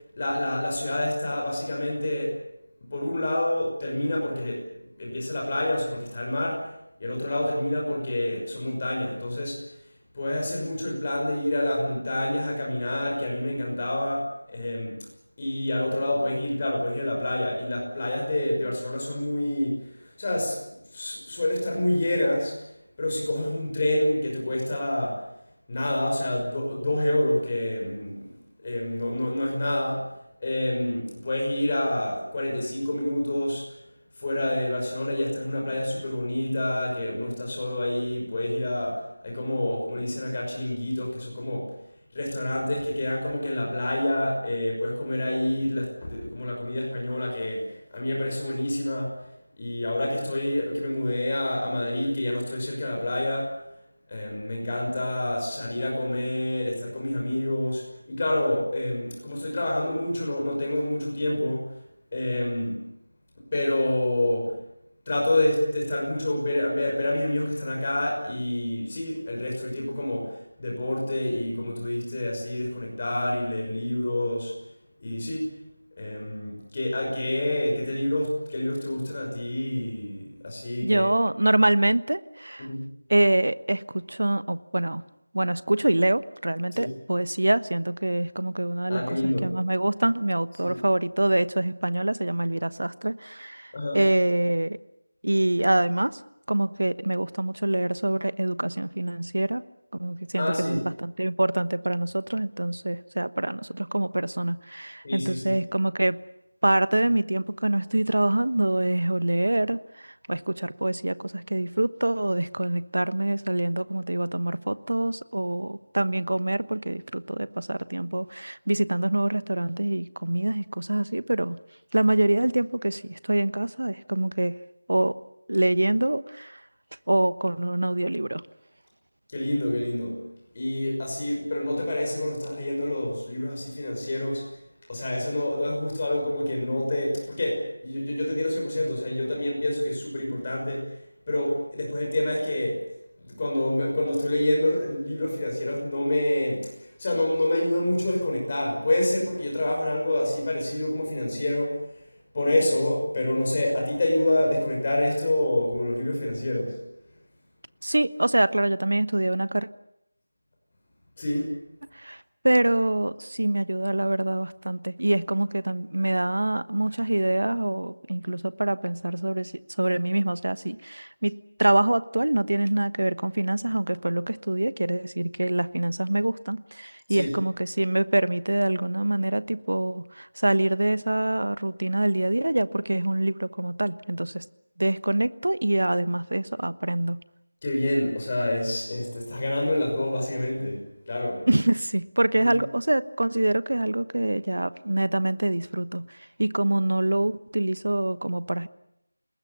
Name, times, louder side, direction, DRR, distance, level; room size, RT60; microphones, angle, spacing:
voice 1, 0.2-2.4 2.8-6.7 7.0-9.6 10.1-15.0 15.4-19.8 20.2-22.7 23.0-25.2 25.7-28.2 28.6-30.1 30.4-33.7 34.2-41.7 42.1-49.2 49.6-53.6 54.1-61.7 62.1-62.8 63.4-64.6 65.1-74.5 75.0-75.5 76.0-81.1 82.6-82.8 86.7-86.9 88.9-89.5 90.6-90.8 93.7-94.0 100.4-100.8 105.0-105.6 129.3-130.2 130.5-134.5 134.9-140.9 141.3-142.8 143.2-151.8 152.3-156.8 161.2-161.5 177.1-177.3 187.6-191.4 192.4-192.5, left 1 dB, 20° left, -1 dB, 6.0 m, -27 dB
voice 2, 80.8-82.7 83.1-85.0 85.3-94.8 95.2-96.2 96.5-99.6 100.0-106.2 106.6-121.6 121.9-124.6 124.9-125.2 125.5-126.6 127.1-128.4 157.8-159.7 161.9-169.5 169.8-184.4 184.8-187.2 191.5-198.7, right 1 dB, 65° right, 15 dB, 1.2 m, -25 dB
28.5 x 20.5 x 7.1 m, 0.81 s
figure-of-eight pair, 180°, 0 cm